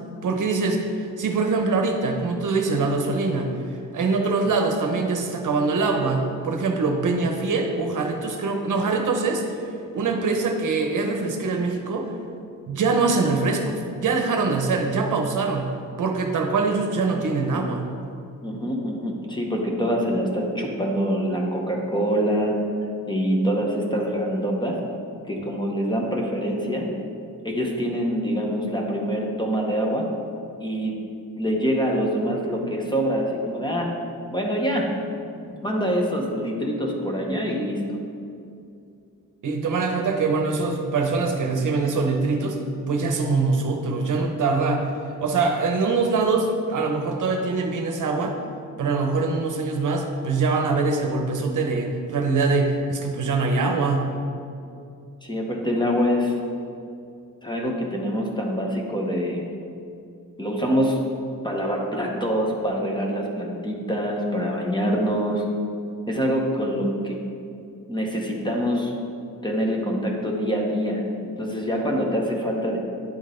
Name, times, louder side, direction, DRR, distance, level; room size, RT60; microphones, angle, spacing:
voice 1, 0.2-9.4 9.9-12.1 12.6-15.7 16.0-17.9 39.4-42.6 42.9-44.8 45.2-48.4 48.8-54.0, right 3 dB, 60° right, 3 dB, 0.8 m, -23 dB
voice 2, 18.4-22.5 23.1-24.8 25.3-26.9 27.4-30.1 30.6-31.0 31.4-33.9 34.3-34.9 35.3-37.8 55.2-56.3 57.4-59.4 60.4-61.0 61.4-65.4 66.1-67.2 67.9-68.9 69.4-71.0 71.4-72.8, equal, 15° left, 0 dB, 0.9 m, -25 dB
10.0 x 3.8 x 3.8 m, 2.5 s
cardioid pair, 120°, 35 cm